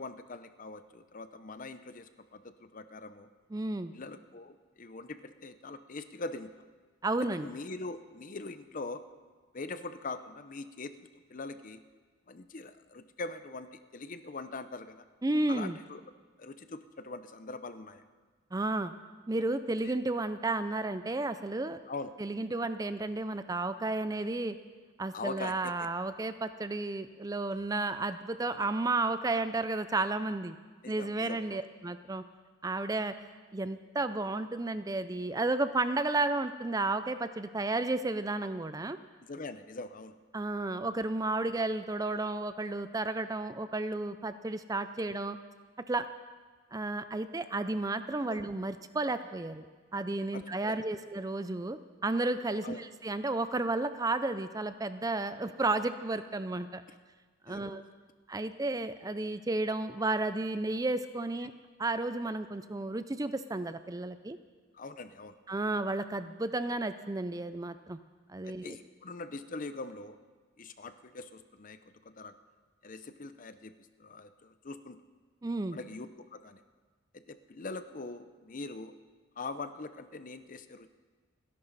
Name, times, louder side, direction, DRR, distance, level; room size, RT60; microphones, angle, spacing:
voice 1, 0.0-3.3 3.9-6.5 7.2-9.0 9.5-11.8 12.3-15.0 15.5-16.0 16.4-18.0 19.8-19.9 21.9-22.1 25.1-25.9 30.8-31.6 39.2-40.2 48.2-48.4 50.3-50.8 52.6-52.8 57.5-57.7 64.7-65.3 68.4-70.2 70.6-72.3 72.8-73.7 74.0-75.0 75.7-76.6 77.1-78.9 79.4-80.9, left 3 dB, 40° left, 11 dB, 0.7 m, -42 dB
voice 2, 3.5-3.9 7.0-7.5 15.2-15.8 18.5-18.9 19.3-21.8 22.2-24.6 25.0-30.6 30.9-32.2 32.6-33.1 33.5-39.0 40.3-45.4 45.9-46.1 46.7-49.7 49.9-56.8 57.5-57.8 58.3-61.5 61.8-64.4 65.5-68.0 68.3-68.8 75.4-75.8, right 2 dB, 15° right, 11 dB, 0.4 m, -32 dB
30.0 x 11.0 x 4.1 m, 1.4 s
head